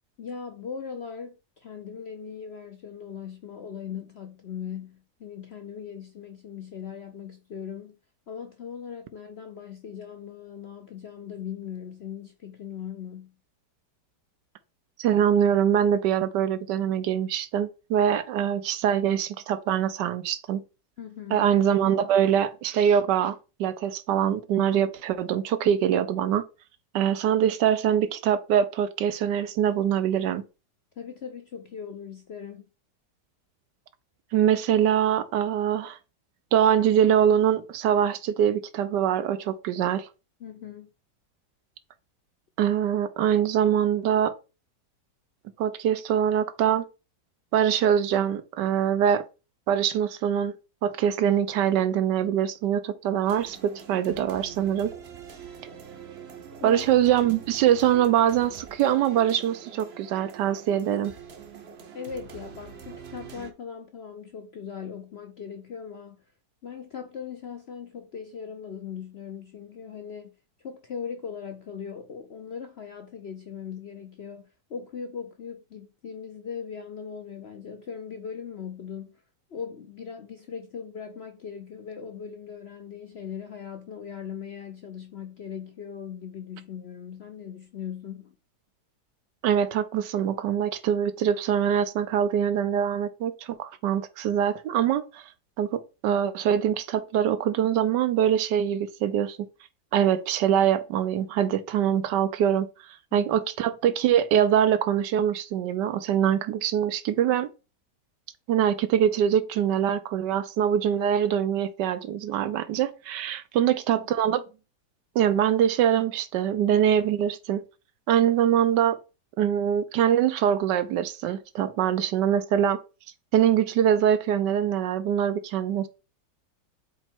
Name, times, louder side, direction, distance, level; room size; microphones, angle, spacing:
voice 1, 0.2-8.0 8.3-13.4 21.0-21.5 31.0-32.7 40.4-40.9 56.6-56.9 61.9-66.2 66.6-79.2 79.5-88.3 103.1-103.3 113.6-113.8, left 7 dB, 60° left, 0.7 m, -39 dB
voice 2, 15.0-20.6 21.3-26.5 26.9-30.4 34.3-36.0 36.5-40.1 42.6-44.3 45.6-46.9 47.5-49.3 49.7-50.5 50.8-54.9 56.6-61.1 89.4-95.2 95.6-99.4 99.9-102.7 103.1-107.5 108.5-114.4 115.1-117.6 118.1-119.0 119.4-122.8 123.3-125.9, right 9 dB, 85° right, 1.3 m, -23 dB
sound 1, 53.2-63.5, right 7 dB, 45° right, 0.9 m, -44 dB
7.8 x 3.0 x 4.5 m
omnidirectional pair, 1.9 m